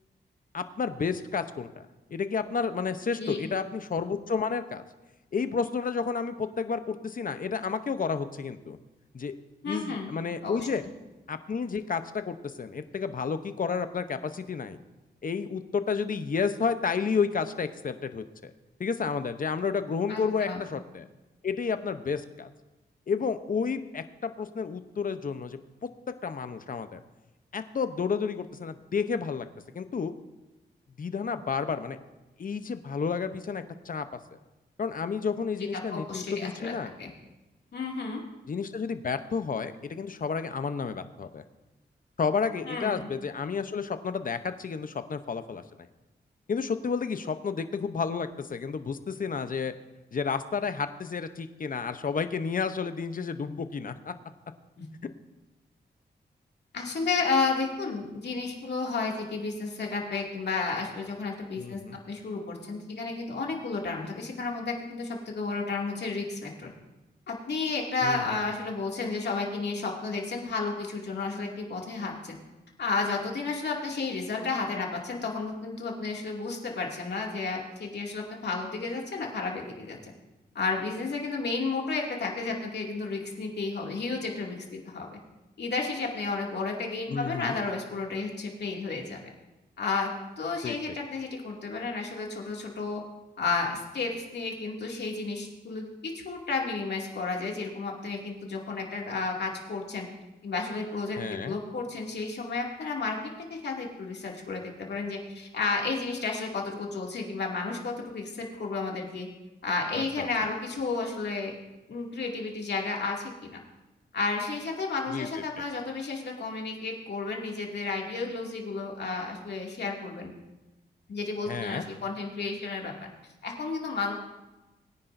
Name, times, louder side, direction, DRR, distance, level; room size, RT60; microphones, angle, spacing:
voice 1, 0.5-4.8 5.3-8.8 9.1-9.3 9.7-10.8 11.3-14.8 15.2-18.5 18.8-21.1 21.4-22.5 23.1-25.6 26.2-27.0 27.5-29.5 29.7-30.1 31.0-32.0 32.4-34.1 34.8-36.9 38.5-41.4 42.2-45.6 46.5-49.7 50.1-54.1 61.6-62.0 68.0-68.4 87.1-87.6 90.6-90.8 101.2-101.6 109.9-110.3 115.1-115.6 121.5-121.8, left 5 dB, 50° left, 10 dB, 0.8 m, -31 dB
voice 2, 9.6-10.1 10.4-10.6 20.1-20.6 35.7-36.7 37.0-37.1 37.7-38.2 42.6-43.1 54.8-54.9 56.7-61.8 62.1-66.7 67.3-72.4 72.8-80.0 80.5-85.1 85.6-89.2 89.8-90.1 90.4-93.0 93.4-100.1 100.4-103.2 103.5-109.3 109.6-111.5 111.9-113.5 114.1-120.3 121.1-122.9 123.4-124.1, left 4 dB, 70° left, -1 dB, 2.4 m, -32 dB
21.5 x 9.8 x 2.7 m, 1.1 s
cardioid pair, 80°, 18 cm